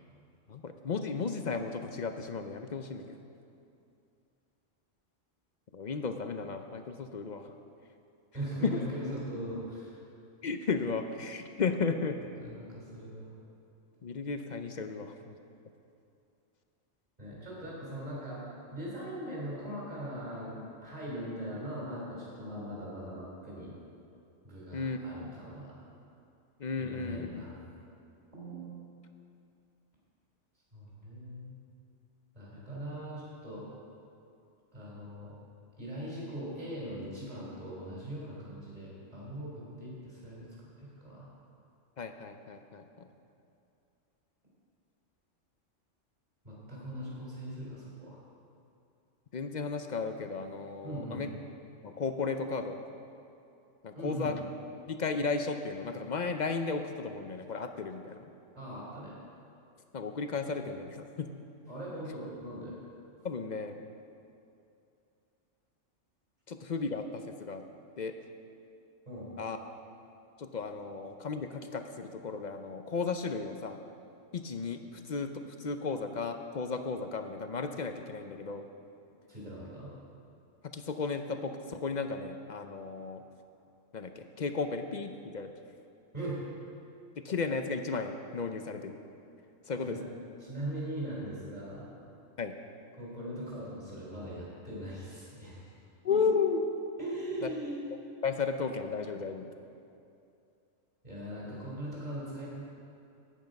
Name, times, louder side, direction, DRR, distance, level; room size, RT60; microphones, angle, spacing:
voice 1, 0.5-3.2 5.7-7.5 8.6-8.8 10.4-12.2 14.0-15.3 24.7-25.3 26.6-27.4 42.0-42.9 49.3-51.3 51.8-52.8 53.8-54.4 54.9-58.1 59.9-61.3 63.2-63.8 66.5-67.6 68.0-68.1 69.4-69.8 70.4-73.8 74.3-78.7 80.7-83.2 83.9-85.5 87.2-89.0 89.7-90.0 92.4-92.5 96.0-96.6 98.2-99.5, left 4 dB, 50° left, 7 dB, 0.6 m, -34 dB
voice 2, 8.3-9.9 12.4-13.3 17.2-18.5 18.7-23.7 24.4-25.8 26.8-27.6 28.3-28.8 30.7-31.5 32.3-33.7 34.7-35.3 35.8-41.3 46.4-48.2 50.8-51.3 53.9-54.3 58.5-59.2 61.7-62.8 69.1-69.3 79.1-79.9 86.1-86.4 89.8-90.1 90.4-91.9 93.0-95.6 96.3-96.4 97.0-97.8 101.0-102.5, right 1 dB, 35° right, -6 dB, 3.7 m, -40 dB
14.0 x 9.2 x 5.2 m, 2.6 s
omnidirectional pair, 1.3 m